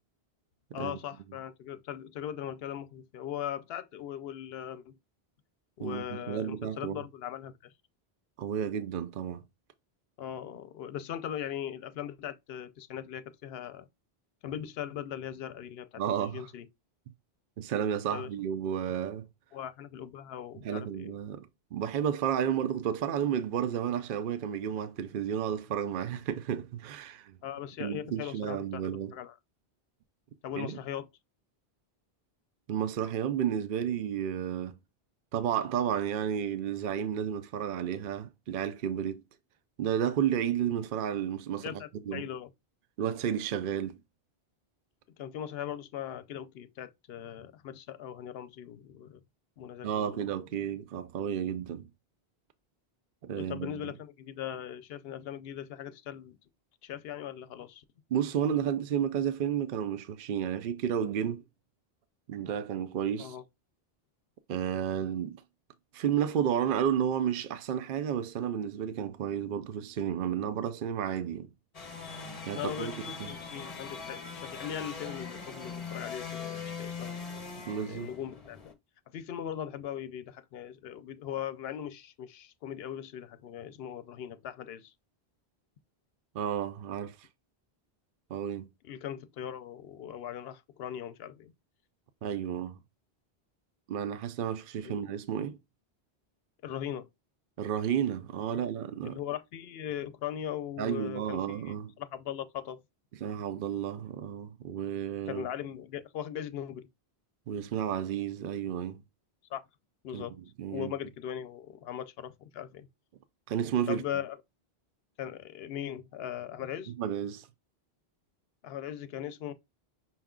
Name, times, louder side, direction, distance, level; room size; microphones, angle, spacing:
voice 1, 0.7-4.9 5.8-7.7 10.2-13.9 14.4-16.7 18.1-18.3 19.5-21.2 27.4-29.3 30.4-31.1 41.6-42.5 45.2-49.2 49.6-50.2 53.3-56.4 56.8-57.8 63.2-63.4 72.5-77.2 77.8-78.6 79.1-84.9 88.8-91.5 94.8-95.0 96.6-97.1 98.5-98.6 99.0-102.8 105.3-106.9 109.5-109.6 110.0-110.4 110.7-112.9 113.9-114.4 115.2-116.9 118.6-119.5, left 10 dB, 75° left, 0.8 m, -39 dB
voice 2, 5.8-7.0 8.4-9.4 16.0-16.5 17.6-19.3 20.6-27.4 27.8-29.2 30.6-30.8 32.7-34.8 35.3-39.2 39.8-41.8 42.1-42.3 43.0-44.0 49.8-51.9 53.2-53.9 58.1-61.4 62.3-63.4 64.5-65.4 65.9-71.5 72.5-72.9 73.2-73.3 77.6-78.1 86.3-87.3 88.3-88.7 92.2-92.8 93.9-95.6 97.6-99.2 100.8-101.9 103.2-105.5 107.5-109.0 110.1-110.3 110.6-110.9 113.5-114.0 117.0-117.5, right 9 dB, 65° right, 0.7 m, -32 dB
sound 1, 71.7-78.7, left 5 dB, 40° left, 0.9 m, -41 dB
5.9 x 2.3 x 3.6 m
omnidirectional pair, 1.0 m